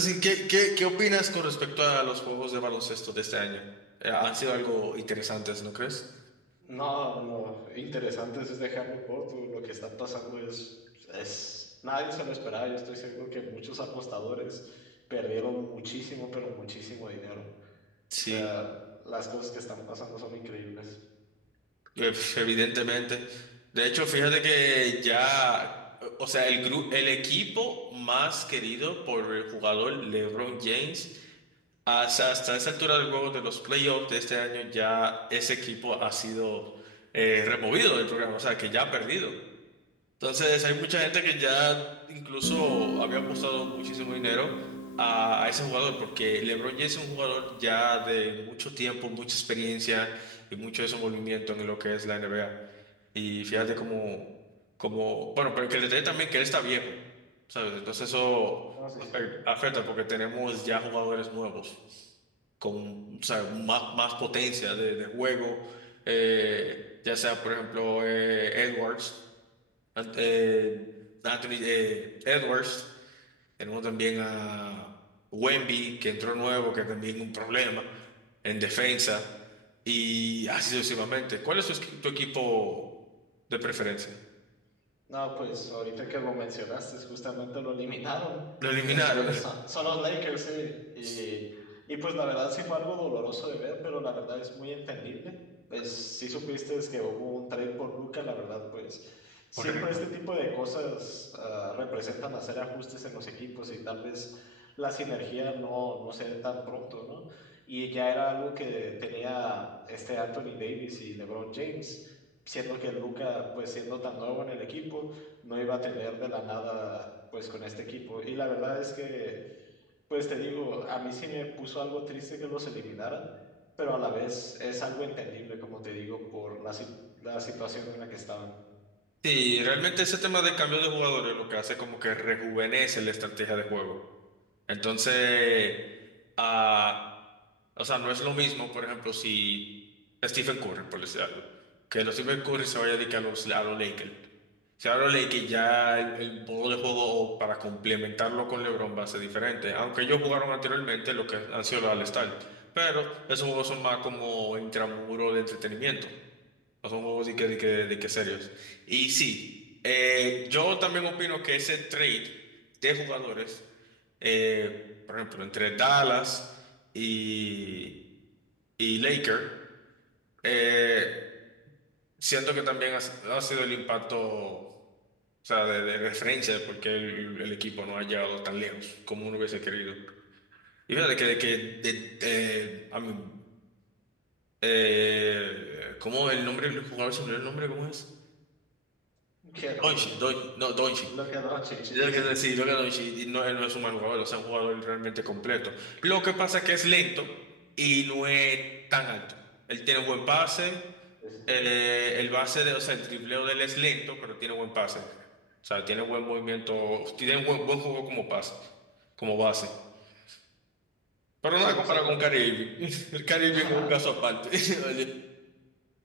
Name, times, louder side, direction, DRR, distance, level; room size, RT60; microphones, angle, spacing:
voice 1, 0.0-3.6 4.0-6.0 18.1-18.5 22.0-23.5 23.7-25.7 26.0-31.3 31.9-39.3 40.2-44.5 45.0-52.5 53.1-54.2 54.8-56.9 57.5-58.6 59.1-62.0 62.6-66.8 67.0-69.1 70.0-70.8 71.2-72.8 73.6-74.9 75.3-78.1 78.4-79.2 79.9-82.8 83.5-84.1 88.6-89.4 89.8-89.9 91.0-91.2 99.6-99.8 129.2-133.9 134.7-135.7 136.4-136.9 137.8-139.6 140.2-141.3 141.9-144.1 144.8-156.1 156.8-159.4 159.8-162.2 162.8-163.6 164.2-164.7 165.1-166.4 166.9-167.9 168.8-169.4 170.4-171.1 172.2-174.6 175.4-180.0 180.9-183.3 184.6-188.0 189.8-191.1 191.9-197.3 197.8-198.6 198.9-199.2 199.7-200.8 201.5-205.1 205.6-208.5 209.2-209.7 210.3-210.4 211.4-215.0, right 2 dB, 50° right, 4 dB, 1.1 m, -28 dB
voice 2, 6.6-10.7 11.0-17.4 18.2-18.7 19.0-21.0 58.8-59.3 85.1-88.4 88.9-95.3 95.7-112.1 112.5-119.4 120.1-123.2 123.8-126.9 127.2-128.5 146.7-146.8 189.5-190.2 191.1-192.2 201.2-201.6 211.6-212.4 213.5-213.9, left 1 dB, 15° left, -4 dB, 2.5 m, -36 dB
Guitar, 42.4-48.0, equal, 90° left, 1.0 m, -37 dB
13.5 x 11.5 x 3.6 m, 1.2 s
head